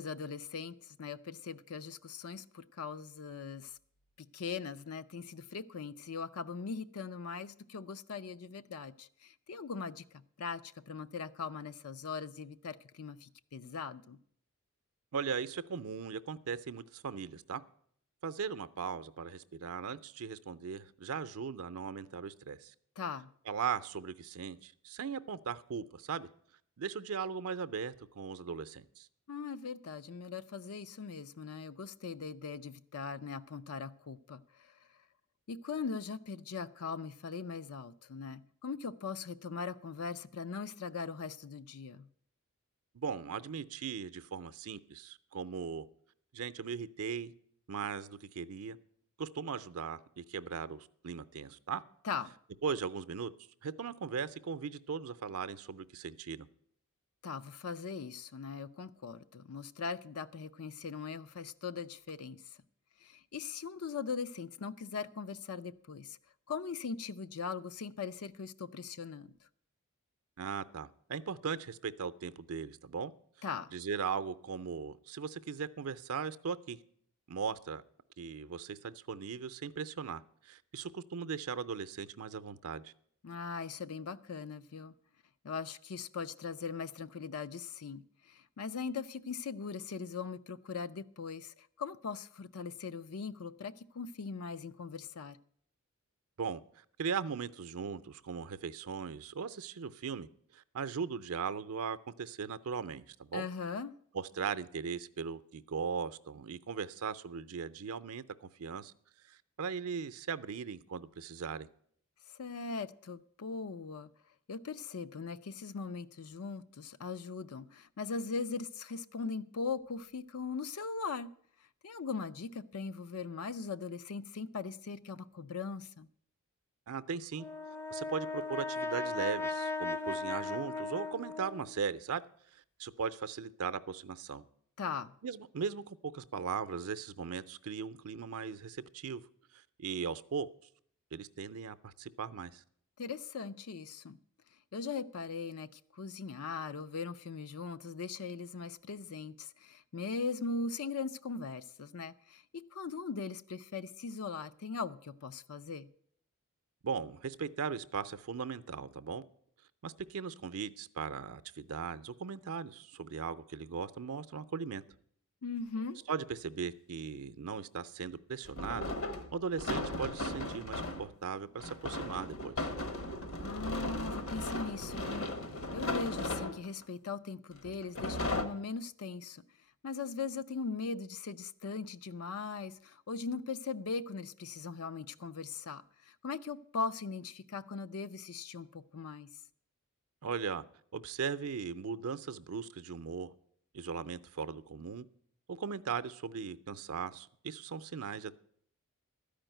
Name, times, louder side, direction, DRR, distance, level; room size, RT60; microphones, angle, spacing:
voice 1, 0.0-3.7 4.3-10.0 10.4-14.2 23.0-23.3 29.3-34.4 35.5-42.1 52.0-52.3 57.2-62.4 63.0-66.2 66.5-69.3 73.4-73.7 83.2-84.9 85.4-88.0 88.3-95.4 103.3-103.9 112.3-114.1 114.5-121.3 121.8-126.1 134.8-135.1 143.0-144.2 144.7-155.9 165.4-166.0 173.4-175.3 175.7-179.4 179.8-189.3, left 5 dB, 80° left, 14 dB, 0.5 m, -40 dB
voice 2, 15.1-17.6 18.2-22.7 23.5-26.3 26.8-29.1 42.9-45.9 46.3-47.3 47.7-48.8 49.2-51.8 52.6-53.3 53.6-56.5 70.4-73.1 73.7-76.8 77.3-77.8 78.2-82.9 96.4-96.6 97.0-100.3 100.5-103.5 104.1-108.9 109.3-111.7 126.9-127.5 127.9-132.2 132.5-134.4 135.2-139.2 139.5-140.5 141.1-142.6 156.8-159.2 159.8-164.8 166.1-168.9 169.3-172.7 190.2-190.6 190.9-193.3 193.7-195.1 195.5-198.4, right 6 dB, 75° right, 14 dB, 0.5 m, -38 dB
Brass instrument, 127.4-131.8, left 3 dB, 10° left, 0.4 m, -37 dB
sound 1, 165.8-165.9 168.4-171.1 171.6-176.8 177.6-178.4, left 1 dB, 60° left, 1.2 m, -36 dB
13.0 x 5.1 x 9.0 m, 0.64 s
head